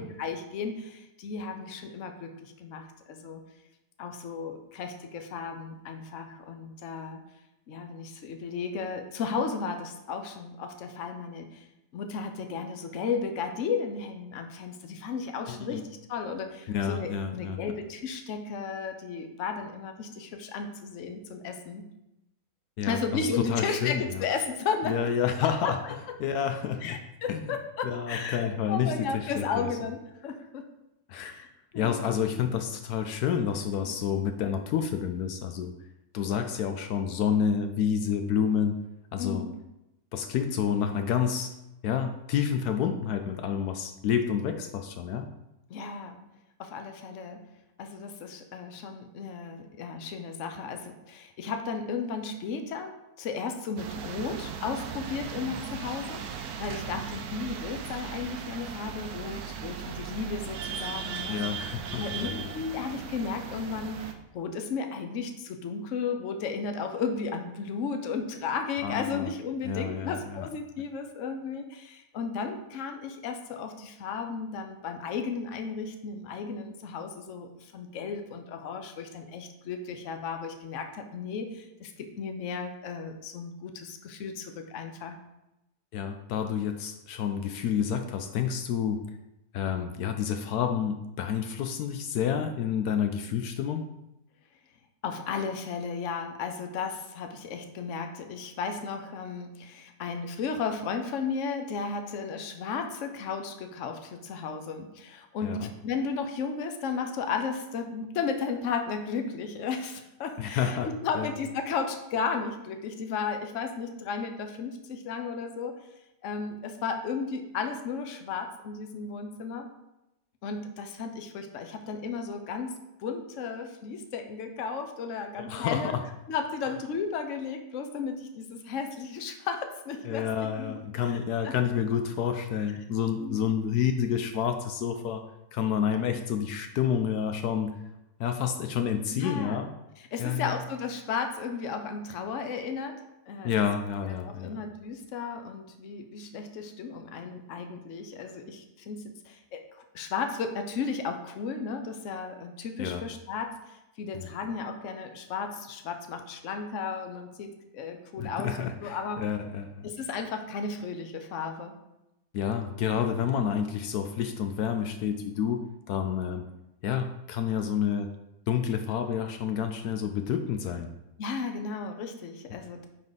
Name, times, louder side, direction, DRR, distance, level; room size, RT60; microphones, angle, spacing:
voice 1, 0.0-2.8 3.1-3.4 4.0-7.2 7.7-11.6 11.9-15.8 16.1-21.8 22.9-25.1 25.4-25.9 26.8-30.6 31.2-32.0 33.8-34.0 39.2-39.5 45.7-46.2 46.6-47.4 47.8-61.6 61.9-85.2 95.0-115.7 116.2-119.7 120.4-125.9 126.3-131.2 131.4-131.5 133.2-133.4 139.1-139.6 140.1-142.9 143.3-143.5 144.3-159.2 159.8-161.7 171.2-172.9, left 5 dB, 60° left, 6 dB, 1.0 m, -34 dB
voice 2, 15.5-15.9 16.7-17.7 22.8-24.2 24.9-25.8 26.2-27.0 27.3-27.4 27.8-29.7 31.1-31.3 31.7-35.7 36.1-38.8 39.1-39.5 40.1-41.5 41.8-45.3 61.3-62.5 68.8-69.3 69.6-70.5 85.9-89.1 89.5-93.8 105.4-105.7 110.4-110.9 111.1-111.3 125.4-126.0 130.0-135.2 135.5-137.8 138.2-139.7 140.2-140.6 143.4-144.6 152.8-153.1 154.1-154.3 158.2-159.9 162.3-165.6 165.9-166.5 166.8-168.1 168.5-170.9, left 8 dB, 80° left, 6 dB, 1.1 m, -29 dB
sound 1, 53.8-64.1, right 7 dB, 80° right, 1.2 m, -38 dB
9.9 x 3.6 x 4.0 m, 0.91 s
omnidirectional pair, 1.7 m